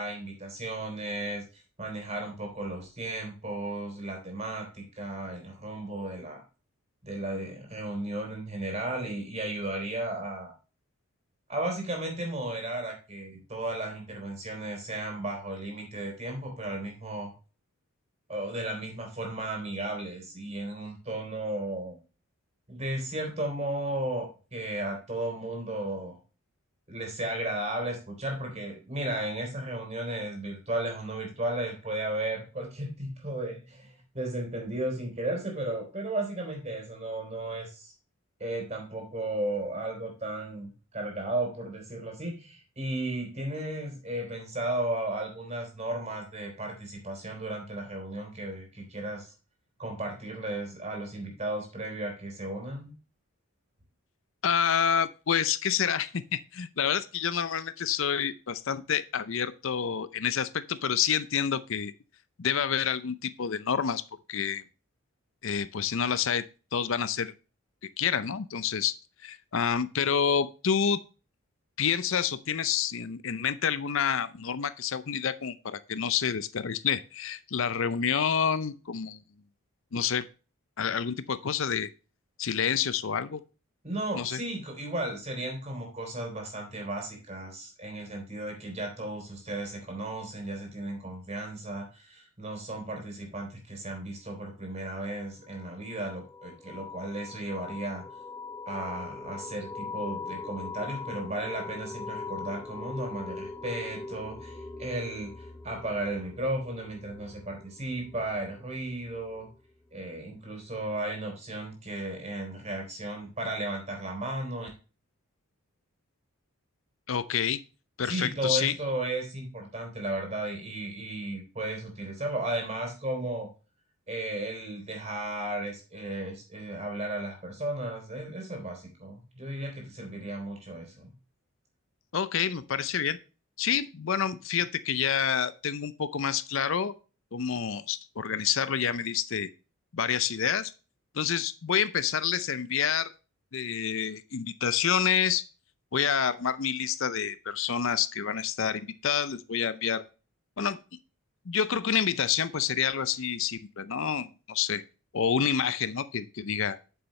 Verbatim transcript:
invitaciones, manejar un poco los tiempos, la temática, el rumbo de la, de la de- reunión en general y, y ayudaría a, a básicamente moderar a que todas las intervenciones sean bajo el límite de tiempo, pero al mismo, o de la misma forma amigables y en un tono de cierto modo que a todo mundo les sea agradable escuchar, porque mira, en estas reuniones virtuales o no virtuales puede haber cualquier tipo de desentendido sin quererse, pero, pero básicamente eso no, no es eh, tampoco algo tan cargado, por decirlo así. ¿Y tienes eh, pensado algunas normas de participación durante la reunión que, que quieras compartirles a los invitados previo a que se unan? Ah, pues, ¿qué será? La verdad es que yo normalmente soy bastante abierto en ese aspecto, pero sí entiendo que debe haber algún tipo de normas, porque eh, pues si no las hay, todos van a hacer lo que quieran, ¿no? Entonces, am, pero tú piensas o tienes en, en mente alguna norma que sea una idea como para que no se descarrile la reunión, como, no sé, a- algún tipo de cosa de silencios o algo, no No, sé. sí, co- igual serían como cosas bastante básicas en el sentido de que ya todos ustedes se conocen, ya se tienen confianza, no son participantes que se han visto por primera vez en la vida, lo, eh, que, lo cual eso llevaría a, a hacer tipo de comentarios, pero vale la pena siempre recordar como normas de respeto, el apagar el micrófono mientras no se participa, el ruido. Eh, incluso hay una opción que en reacción para levantar la mano. Ok, Sí, perfecto, todo sí. esto es importante, la verdad, y, y puedes utilizarlo. Además, como eh, el dejar es- es- eh, hablar a las personas, eh, eso es básico. Yo diría que te serviría mucho eso. Ok, me parece bien. Sí, bueno, fíjate que ya tengo un poco más claro cómo s- organizarlo, ya me diste varias ideas. Entonces, voy a empezarles a enviar eh, invitaciones, voy a armar mi lista de personas que van a estar invitadas, les voy a enviar, bueno, yo creo que una invitación pues sería algo así simple, ¿no? No sé, o una imagen, ¿no? Que, que diga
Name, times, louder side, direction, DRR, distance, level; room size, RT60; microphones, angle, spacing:
voice 1, 0.0-6.4 7.0-10.5 11.5-17.3 18.3-22.0 22.7-26.2 26.9-37.9 38.4-49.3 49.8-52.9 83.8-98.0 98.6-109.5 109.9-114.7 118.0-123.5 124.1-131.1, right 1 dB, 30° right, 2 dB, 3.8 m, -34 dB
voice 2, 54.4-61.9 62.4-64.0 64.3-64.6 65.4-66.4 66.7-67.3 68.0-68.9 69.2-71.0 71.8-79.2 79.9-80.3 80.8-81.9 82.4-83.4 84.1-84.4 117.1-117.6 118.0-118.7 132.1-133.2 133.6-136.9 137.3-139.5 139.9-140.7 141.1-143.1 143.5-145.4 145.9-150.0 150.6-150.8 151.5-154.8 155.1-156.8, left 7 dB, 65° left, 15 dB, 0.6 m, -28 dB
sound 1, 95.5-109.9, left 4 dB, 10° left, 0.9 m, -42 dB
9.3 x 7.1 x 3.2 m, 0.33 s
head